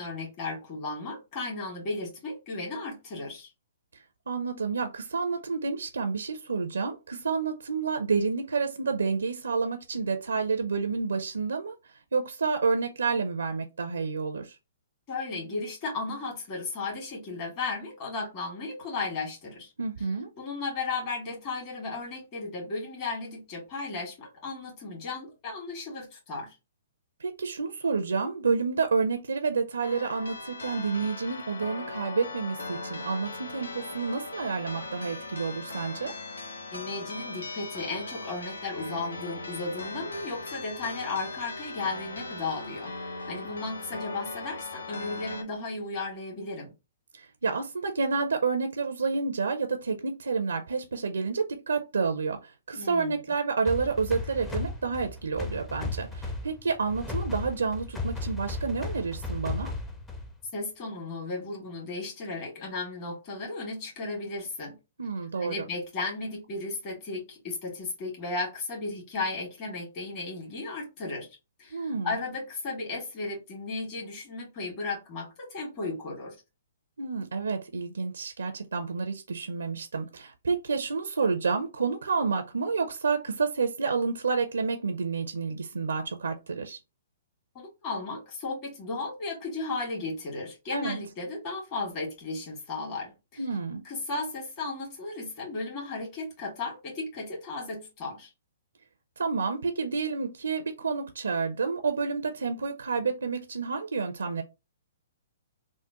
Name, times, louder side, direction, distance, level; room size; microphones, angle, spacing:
voice 1, 0.0-3.5 15.1-19.7 20.4-26.6 36.7-46.7 52.8-53.2 60.5-64.8 65.4-71.3 71.6-76.3 87.5-93.4 93.8-98.3, left 3 dB, 35° left, 1.8 m, -35 dB
voice 2, 4.3-11.8 12.1-14.6 19.8-20.3 27.2-36.1 47.1-59.7 65.0-65.6 71.7-72.1 77.0-86.8 90.7-91.0 93.4-93.8 99.2-104.4, right 4 dB, 90° right, 0.5 m, -29 dB
sound 1, 29.8-45.4, left 3 dB, 85° left, 0.7 m, -39 dB
sound 2, 53.7-60.4, left 3 dB, 10° left, 0.5 m, -35 dB
3.6 x 2.1 x 2.8 m
hypercardioid pair, 135°, 0 cm